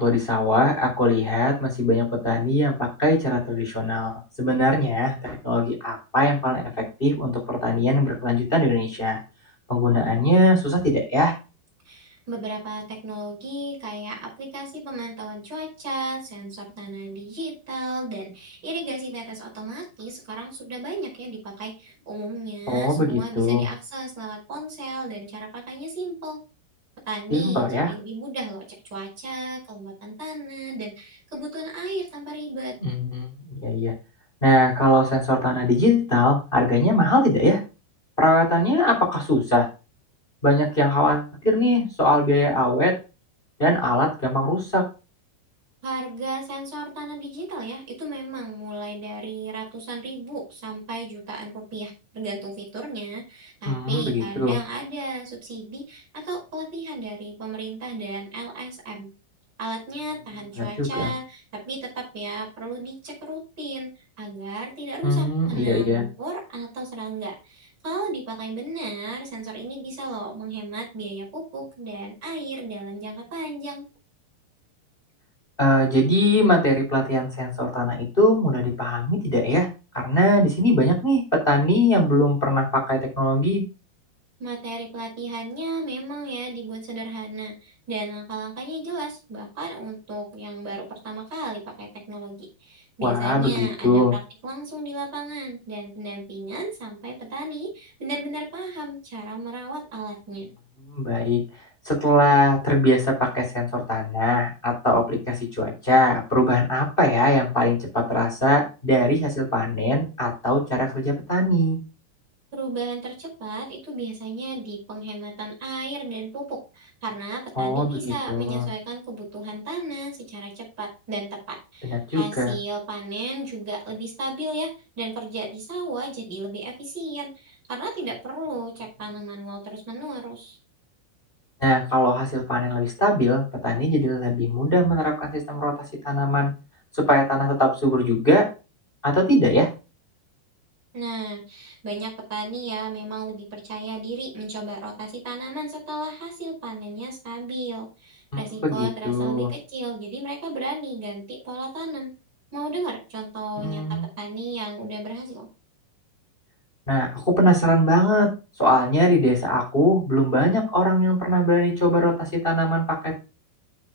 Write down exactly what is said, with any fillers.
Waktu di sawah, aku lihat masih banyak petani yang pakai cara tradisional. Sebenarnya, teknologi apa yang paling efektif untuk pertanian yang berkelanjutan di Indonesia? Penggunaannya susah tidak ya? Beberapa teknologi kayak aplikasi pemantauan cuaca, sensor tanah digital, dan irigasi tetes otomatis sekarang sudah banyak ya dipakai. Umumnya Oh, semua bisa begitu. diakses lewat ponsel dan cara pakainya simple. Petani Simpel jadi ya. lebih mudah loh cek cuaca, kelembapan tanah, dan kebutuhan air tanpa ribet. Hmm, iya iya. Nah, kalau sensor tanah digital, harganya mahal tidak ya? Perawatannya apakah susah? Banyak yang khawatir nih soal biaya awet dan alat gampang rusak. Harga sensor tanah digital ya, itu memang mulai dari ratusan ribu sampai jutaan rupiah, tergantung fiturnya. Tapi Hmm, begitu. kadang ada subsidi atau pelatihan dari pemerintah dan L S M. Alatnya tahan Benar cuaca, juga. tapi tetap ya perlu dicek rutin agar tidak rusak Hmm, iya kena iya. lumpur atau serangga. Kalau dipakai benar, sensor ini bisa loh menghemat biaya pupuk dan air dalam jangka panjang. Eee, jadi materi pelatihan sensor tanah itu mudah dipahami tidak ya? Karena di sini banyak nih petani yang belum pernah pakai teknologi. Materi pelatihannya memang ya dibuat sederhana dan langkah-langkahnya jelas, bahkan untuk yang baru pertama kali pakai teknologi. Wah, Biasanya begitu. ada praktik langsung di lapangan dan pendampingan sampai petani benar-benar paham cara merawat alatnya. Mmm, baik. Setelah terbiasa pakai sensor tanah atau aplikasi cuaca, perubahan apa ya yang paling cepat terasa dari hasil panen atau cara kerja petani? Perubahan tercepat itu biasanya di penghematan air dan pupuk, karena petani Oh, bisa begitu. menyesuaikan kebutuhan tanah secara cepat dan tepat. Benar juga. Hasil panen juga lebih stabil ya, dan kerja di sawah jadi lebih efisien, karena tidak perlu cek tanah manual terus-menerus. Nah, kalau hasil panen lebih stabil, petani jadi lebih mudah menerapkan sistem rotasi tanaman supaya tanah tetap subur juga atau tidak ya? Nah, banyak petani ya memang lebih percaya diri mencoba rotasi tanaman setelah hasil panennya stabil. Hmm, Resiko begitu. terasa lebih kecil, jadi mereka berani ganti pola tanam. Mau dengar contoh nyata Hmm. petani yang udah berhasil? Nah, aku penasaran banget. Soalnya di desa aku belum banyak orang yang pernah berani coba rotasi tanaman pakai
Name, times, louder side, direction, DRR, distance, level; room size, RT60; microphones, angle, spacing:
voice 1, 0.0-6.7 7.0-9.2 9.7-11.3 22.7-23.7 27.3-27.9 32.8-33.9 34.4-37.6 38.2-39.7 40.4-42.9 43.6-44.8 53.6-54.6 60.6-61.1 65.0-66.0 75.6-79.7 79.9-83.6 93.0-94.1 100.9-101.4 101.8-111.8 117.6-118.7 121.8-122.5 131.6-135.7 136.0-136.5 136.9-138.5 139.0-139.7 148.6-149.5 153.6-154.0 156.9-158.3 158.6-163.1, left 1 dB, 15° left, 2 dB, 2.7 m, -21 dB
voice 2, 11.9-26.4 27.1-28.7 28.9-32.8 45.8-59.1 59.6-63.9 64.2-73.9 84.4-100.5 112.5-130.6 140.9-152.1 152.5-153.8 154.2-155.5, right 2 dB, 25° right, -1 dB, 5.5 m, -34 dB
10.5 x 8.9 x 2.2 m, 0.30 s
omnidirectional pair, 5.1 m